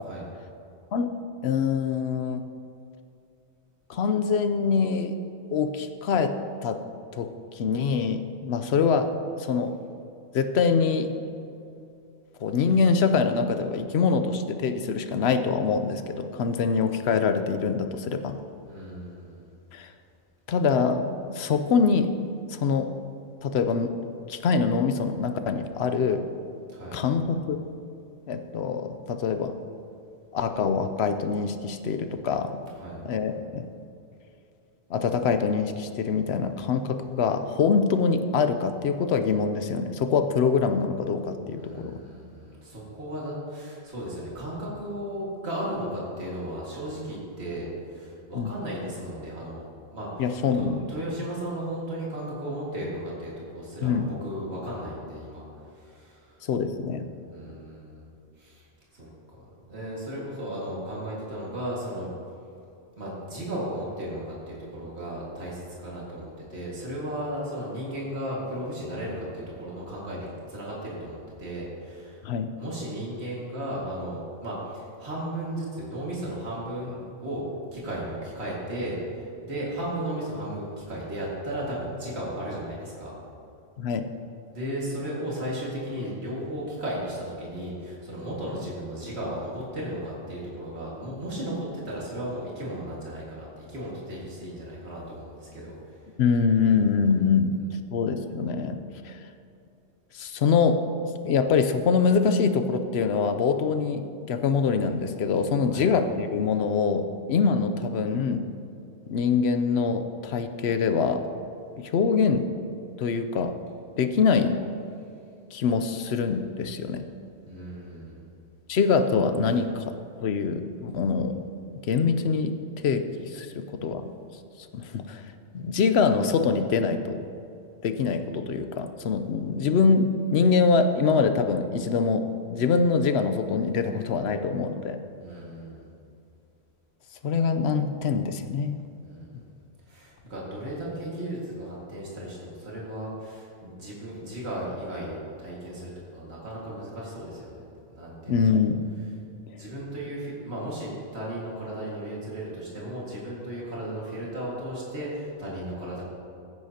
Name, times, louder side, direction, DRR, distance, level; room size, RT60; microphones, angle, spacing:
voice 1, 1.4-2.4 3.9-5.1 5.5-6.3 6.6-6.8 7.1-9.1 9.4-9.7 10.3-11.1 12.4-18.4 19.7-19.9 20.5-22.2 22.5-22.9 23.4-23.9 24.3-26.3 26.9-27.6 28.3-29.6 30.3-32.6 33.0-33.7 34.9-42.0 48.3-48.5 50.2-50.8 53.8-54.1 56.4-57.1 72.2-72.5 83.8-84.0 96.2-97.6 97.9-98.8 99.0-99.2 100.1-100.8 101.2-108.5 109.0-111.2 111.8-112.5 113.0-113.5 114.0-114.6 115.5-117.0 118.7-119.9 120.2-121.4 121.9-122.5 122.8-124.1 124.7-125.2 125.5-127.2 127.8-135.0 137.2-138.8 148.3-148.8, left 5 dB, 80° left, 9 dB, 0.9 m, -24 dB
voice 2, 18.7-19.5 26.7-27.0 32.8-33.0 41.6-49.7 49.9-55.4 55.7-56.4 57.3-58.1 58.4-58.7 58.9-59.4 59.7-62.1 63.0-72.3 72.6-77.4 77.7-83.1 84.5-96.0 97.2-97.3 105.7-105.9 117.5-118.3 119.4-119.6 135.2-135.9 139.0-139.3 139.9-147.6 147.9-148.4 149.6-156.0, right 1 dB, 75° right, -6 dB, 2.2 m, -35 dB
15.0 x 9.5 x 2.8 m, 2.5 s
omnidirectional pair, 1.1 m